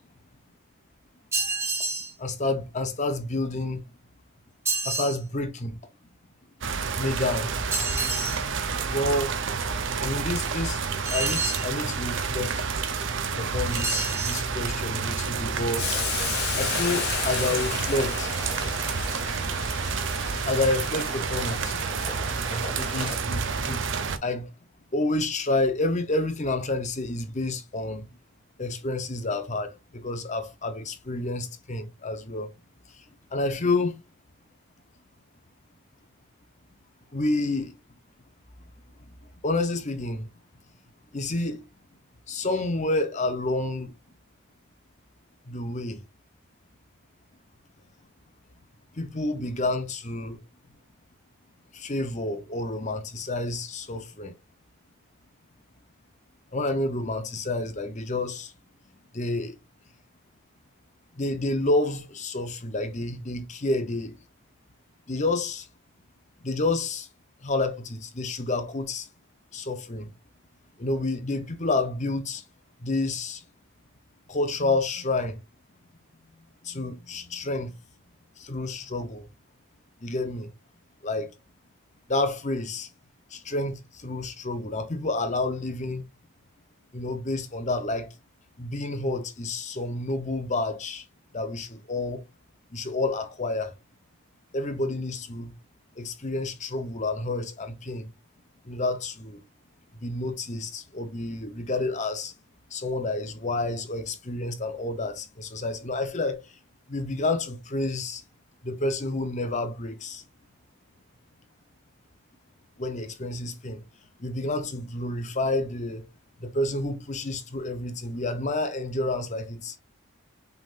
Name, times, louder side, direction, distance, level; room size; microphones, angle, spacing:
sound 1, 1.3-2.1 4.6-5.2 7.7-8.4 11.0-11.7 13.7-14.4, right 3 dB, 15° right, 0.9 m, -29 dB
voice 1, 2.2-3.8 4.8-5.8 7.0-7.5 8.9-9.4 10.0-12.7 13.3-15.9 16.6-18.3 20.5-21.7 22.7-23.8 24.2-24.5 24.9-28.1 28.6-32.5 32.9-33.0 33.3-34.0 37.1-37.7 39.4-40.2 41.1-41.6 42.3-43.9 45.5-46.0 49.0-50.4 51.7-54.4 56.5-58.5 59.1-59.6 61.1-64.2 65.1-65.7 66.4-67.1 67.4-69.1 69.5-70.1 70.8-72.4 72.8-73.4 74.3-75.4 76.6-77.7 78.4-79.3 80.0-80.5 81.0-81.3 82.1-82.9 83.3-86.0 86.9-88.2 88.6-91.0 91.3-92.2 92.7-93.7 94.5-95.5 96.0-98.1 98.6-99.4 100.0-102.3 102.7-106.4 106.9-108.2 108.6-110.2 112.8-113.8 114.2-116.0 116.4-119.8, left 2 dB, 35° left, 0.8 m, -29 dB
sound 2, 6.6-24.2, right 5 dB, 60° right, 0.6 m, -29 dB
Boiling, 15.8-23.6, left 5 dB, 50° left, 1.6 m, -33 dB
5.8 x 3.7 x 2.5 m
head